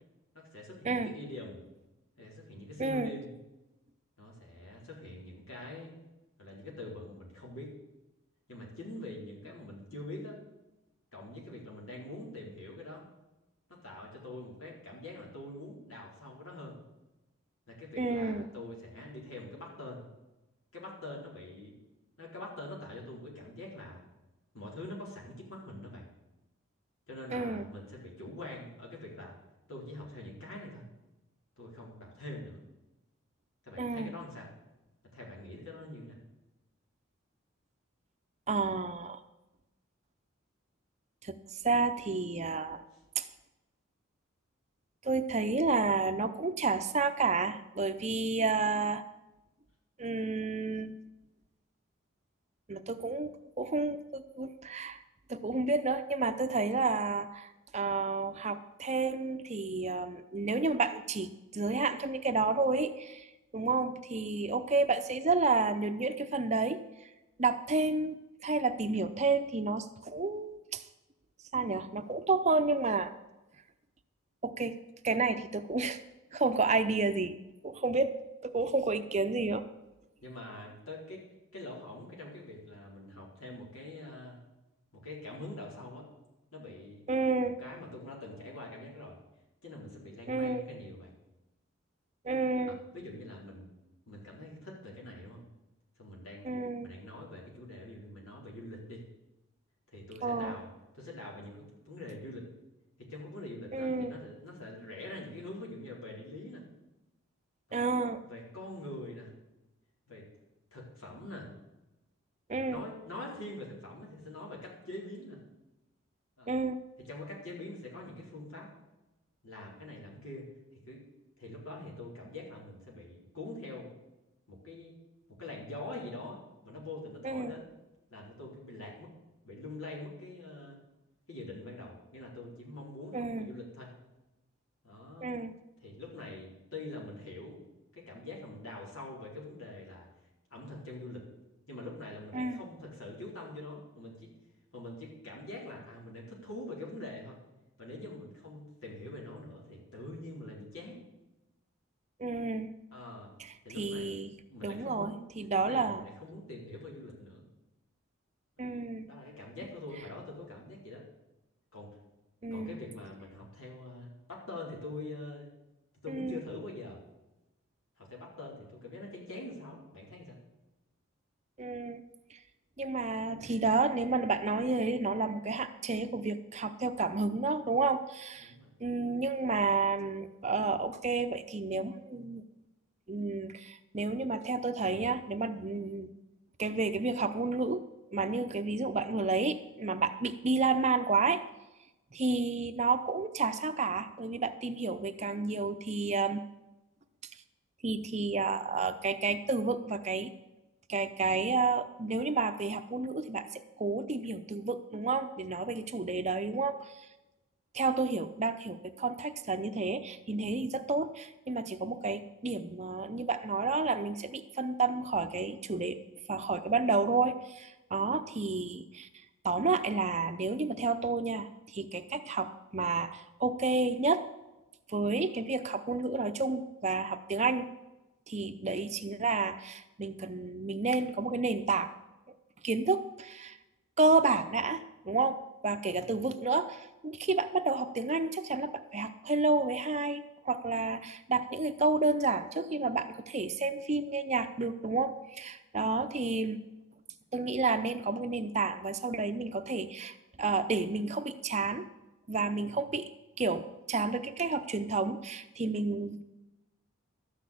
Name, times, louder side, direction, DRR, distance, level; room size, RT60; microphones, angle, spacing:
voice 1, 0.3-1.6 2.2-3.3 4.2-5.9 6.4-7.7 8.5-10.4 11.1-13.0 13.7-16.8 17.7-20.0 20.7-21.7 22.2-24.0 24.5-26.1 27.1-29.3 29.7-30.8 31.6-32.6 33.6-34.5 35.1-36.2 80.2-81.2 81.5-84.4 84.9-86.0 86.5-87.1 87.4-89.2 89.6-91.1 92.7-93.7 94.1-95.4 96.0-96.5 96.8-99.0 99.9-100.7 100.9-102.5 103.0-106.6 107.7-107.8 108.3-109.3 110.1-110.2 110.7-111.5 112.5-115.4 116.4-116.5 117.1-118.7 119.4-120.4 120.7-121.0 121.4-123.9 124.5-124.9 125.4-127.7 128.1-129.1 129.4-130.8 131.3-133.9 134.8-135.3 135.8-137.6 137.9-140.0 140.5-141.2 141.7-144.3 144.7-147.4 147.8-151.0 152.9-153.3 153.6-154.2 154.5-155.2 155.5-157.4 158.6-158.7 159.0-161.0 161.7-161.9 162.5-165.5 166.0-167.0 168.0-170.4 178.4-178.7 210.3-210.6 235.9-236.1 252.4-252.8, left 2 dB, 90° left, -2 dB, 4.3 m, -44 dB
voice 2, 2.8-3.1 18.0-18.4 27.3-27.7 33.8-34.1 38.5-39.2 41.2-41.4 41.6-42.8 43.2-43.3 45.0-49.0 50.0-50.9 52.7-53.3 53.6-55.0 55.3-63.3 63.5-66.8 67.4-68.2 68.4-70.8 71.5-73.1 74.4-74.7 75.0-76.0 76.3-77.4 77.6-78.2 78.4-79.7 87.1-87.6 90.3-90.6 92.2-92.8 96.4-96.9 100.2-100.6 103.7-104.1 107.7-108.2 112.5-112.8 116.5-116.8 127.2-127.5 133.1-133.5 135.2-135.5 142.3-142.6 152.2-152.7 153.4-154.3 154.6-156.0 158.6-159.1 162.4-162.8 166.1-166.4 171.6-172.0 172.8-178.5 178.8-182.4 183.1-186.1 186.6-187.8 188.1-191.4 192.1-196.4 197.8-200.3 200.9-207.0 207.7-216.0 216.3-219.1 219.4-224.2 224.9-227.7 228.3-231.9 232.6-233.6 234.0-235.4 235.6-246.6 247.3-251.9 252.3-253.1 253.4-256.2, right 3 dB, 35° right, 10 dB, 0.6 m, -30 dB
13.0 x 6.2 x 8.4 m, 0.99 s
head